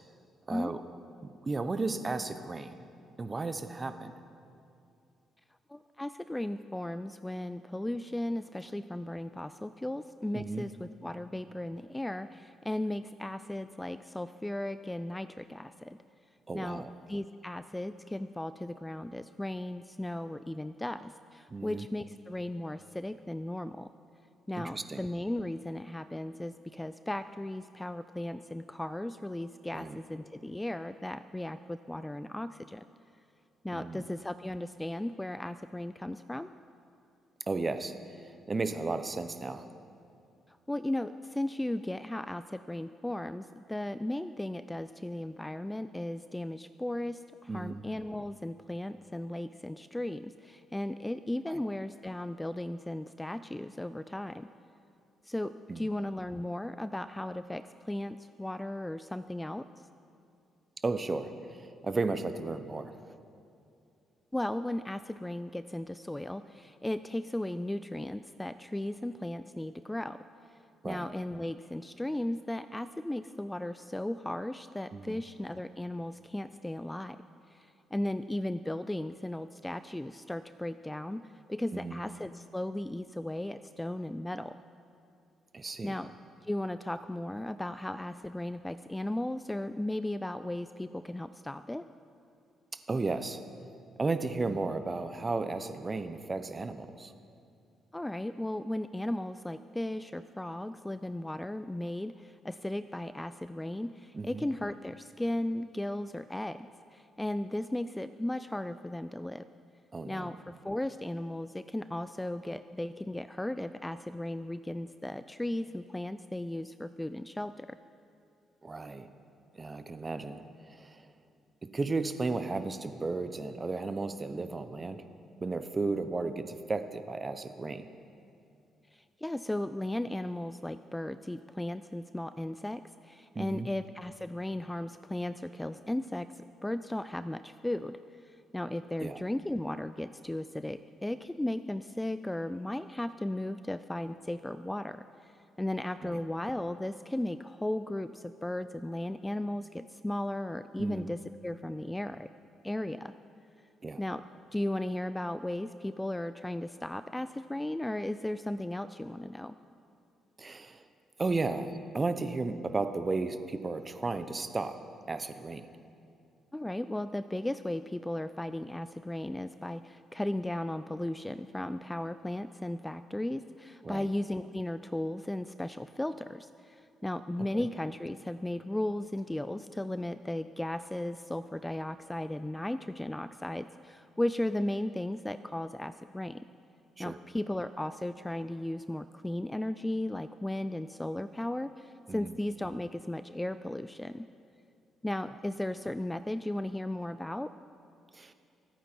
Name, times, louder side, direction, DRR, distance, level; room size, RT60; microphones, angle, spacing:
voice 1, 0.5-0.8 1.5-2.8 3.2-4.1 10.3-10.7 16.5-16.9 21.5-21.8 24.5-25.0 29.7-30.0 33.7-34.0 37.5-39.7 47.5-47.8 51.5-51.6 55.7-55.9 60.8-62.9 70.8-71.1 74.9-75.2 81.7-82.0 85.5-86.0 92.9-93.4 94.0-97.1 104.1-104.4 109.9-110.3 118.6-119.1 119.5-120.4 120.7-121.0 121.6-125.0 125.4-127.9 133.3-133.7 139.0-139.2 146.0-146.2 150.8-151.1 153.8-154.0 160.4-160.8 161.2-164.8 165.1-165.7 173.8-174.1 177.5-177.7 187.0-187.2 192.1-192.3 198.1-198.3, right 3 dB, 25° right, 10 dB, 0.9 m, -34 dB
voice 2, 5.7-16.0 16.5-16.8 17.1-23.9 24.5-32.8 33.6-36.5 40.7-54.5 55.2-59.7 64.3-70.2 70.8-77.2 77.5-84.6 85.8-86.1 86.4-91.8 97.9-109.5 110.1-117.8 128.9-138.0 138.2-145.0 145.6-152.3 152.6-153.1 154.0-154.2 154.5-159.6 166.5-186.5 187.0-194.3 195.0-197.5, left 1 dB, 10° left, 12 dB, 0.4 m, -36 dB
24.0 x 9.1 x 4.5 m, 2.6 s
cardioid pair, 90°, 0 cm